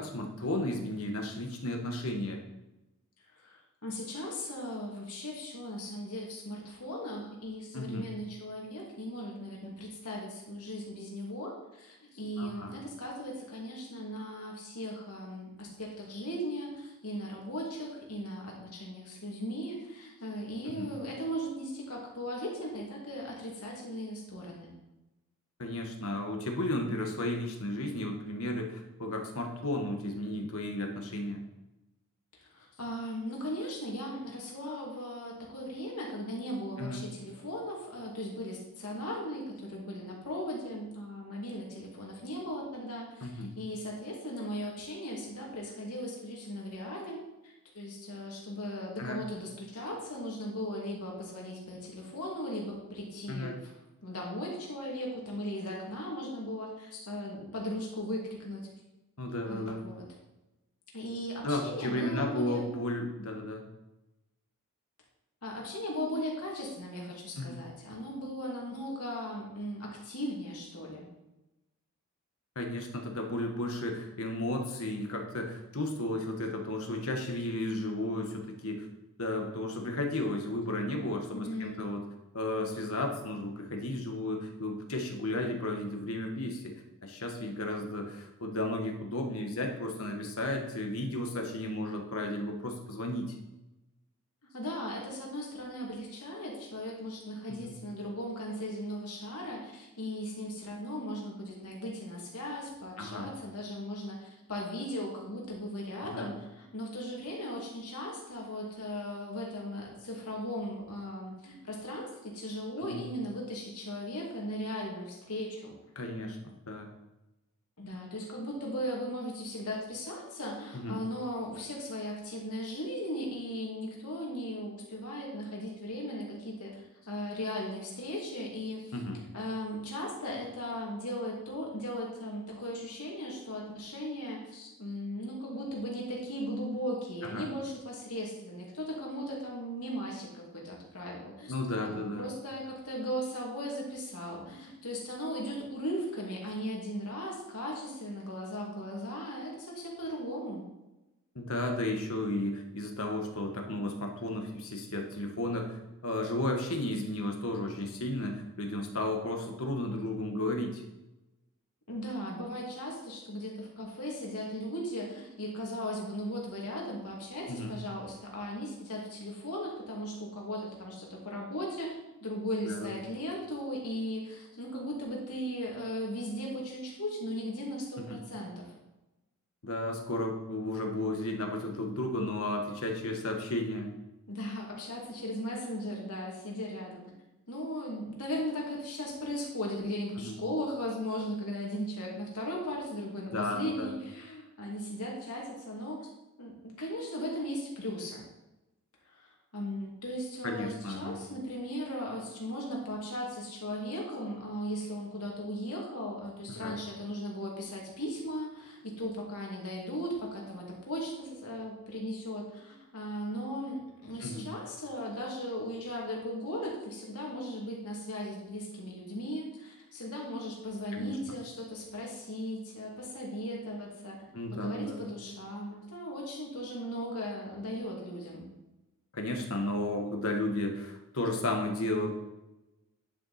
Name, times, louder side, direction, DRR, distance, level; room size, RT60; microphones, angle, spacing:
voice 1, 0.0-2.4 7.7-8.1 12.4-12.7 20.6-20.9 25.6-31.4 36.8-37.0 43.2-43.5 49.0-49.2 53.3-53.6 59.2-59.9 61.4-63.6 67.4-67.6 72.5-78.9 79.2-82.0 82.3-93.3 97.5-97.8 103.0-103.3 106.0-106.3 112.8-113.0 115.9-116.9 120.7-121.0 128.9-129.2 137.3-137.5 141.5-142.2 151.3-160.8 167.5-167.8 172.6-173.0 178.0-178.2 179.6-183.9 190.2-190.3 193.3-193.9 200.4-201.2 206.5-206.8 214.2-214.5 220.9-221.1 224.3-225.0 229.1-232.2, left 1 dB, 70° left, 3 dB, 1.4 m, -34 dB
voice 2, 3.4-24.7 32.4-53.7 54.0-58.7 59.4-60.0 60.9-62.7 65.4-71.1 81.3-81.8 94.5-115.7 117.8-128.9 129.3-141.5 141.8-150.6 161.9-178.7 184.3-187.1 187.5-196.1 196.4-196.5 196.8-198.2 199.1-228.5, equal, 90° left, -2 dB, 2.7 m, -37 dB
10.5 x 6.6 x 4.3 m, 0.98 s
head